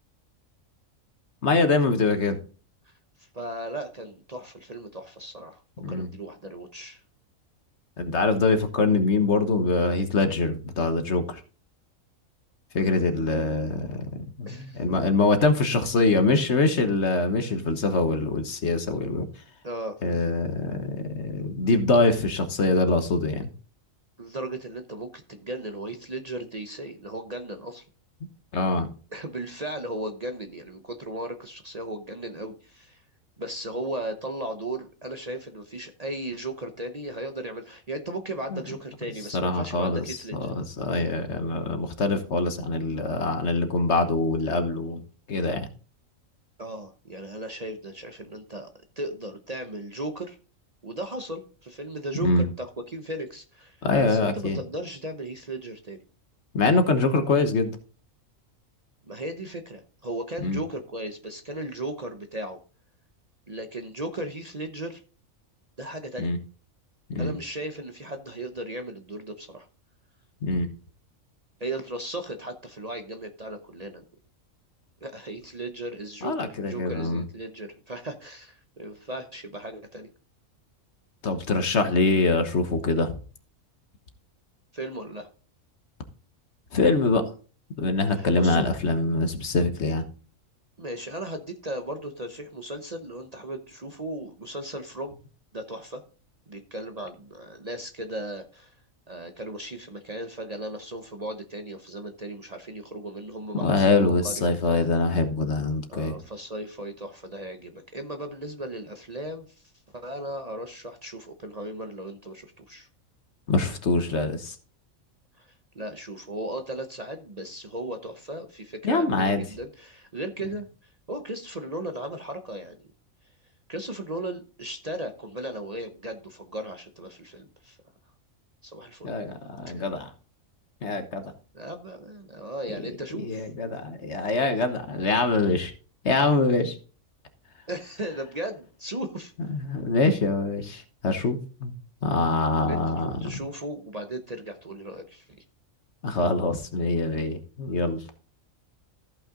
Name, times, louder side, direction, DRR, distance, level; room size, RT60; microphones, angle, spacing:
voice 1, 1.4-2.4 5.8-6.1 8.0-11.4 12.7-14.0 14.4-19.3 20.0-23.5 28.5-28.9 38.5-38.6 39.3-45.0 45.3-45.7 52.2-52.4 53.8-54.6 56.5-57.7 60.4-60.6 66.2-66.4 67.1-67.4 70.4-70.7 76.2-77.2 81.2-83.1 86.7-87.2 87.8-90.0 103.6-106.1 113.5-114.5 118.8-119.4 129.0-130.1 130.8-131.2 133.2-135.7 136.0-136.8 139.5-141.7 142.0-143.1 146.0-148.0, left 3 dB, 55° left, 8 dB, 1.4 m, -24 dB
voice 2, 3.2-5.6 5.9-7.0 12.8-13.8 14.5-14.8 19.6-20.0 24.2-27.8 29.1-33.0 33.4-40.5 46.6-48.7 49.0-50.4 50.8-53.8 54.0-56.0 59.1-62.6 63.5-65.0 65.8-66.3 67.2-69.7 71.6-74.0 75.0-80.1 84.7-85.3 88.1-88.8 90.8-95.1 95.5-96.0 96.5-98.7 99.1-104.9 105.9-109.5 109.9-112.9 115.4-115.5 115.7-120.7 121.1-122.9 123.7-127.8 128.6-129.1 129.7-129.9 131.5-133.5 137.7-139.3 142.7-145.4, right 1 dB, 35° right, 6 dB, 0.8 m, -36 dB
14.5 x 5.7 x 3.7 m, 0.37 s
omnidirectional pair, 1.4 m